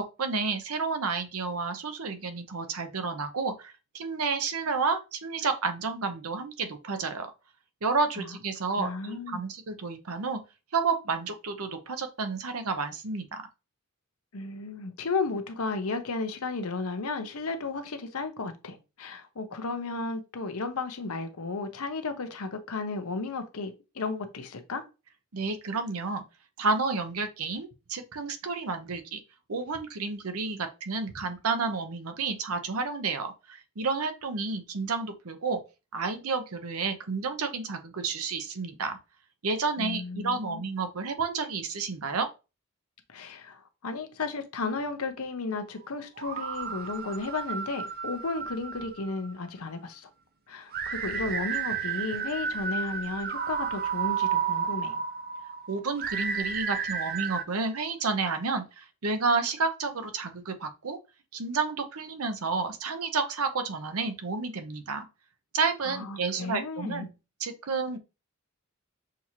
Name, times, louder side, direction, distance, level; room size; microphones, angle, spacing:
voice 1, 0.0-7.3 7.8-10.4 10.7-13.5 25.3-26.2 26.6-29.2 29.5-35.6 35.9-39.0 39.4-42.3 55.7-61.0 61.3-65.1 65.5-67.1 67.4-68.0, right 4 dB, 85° right, 0.8 m, -30 dB
voice 2, 8.8-9.5 14.3-24.8 39.8-40.6 43.1-50.1 50.5-55.0 65.8-67.1, left 3 dB, 85° left, 0.8 m, -34 dB
sound 1, 46.2-49.3 50.7-57.4, right 6 dB, 45° right, 0.5 m, -32 dB
6.2 x 2.8 x 3.0 m
head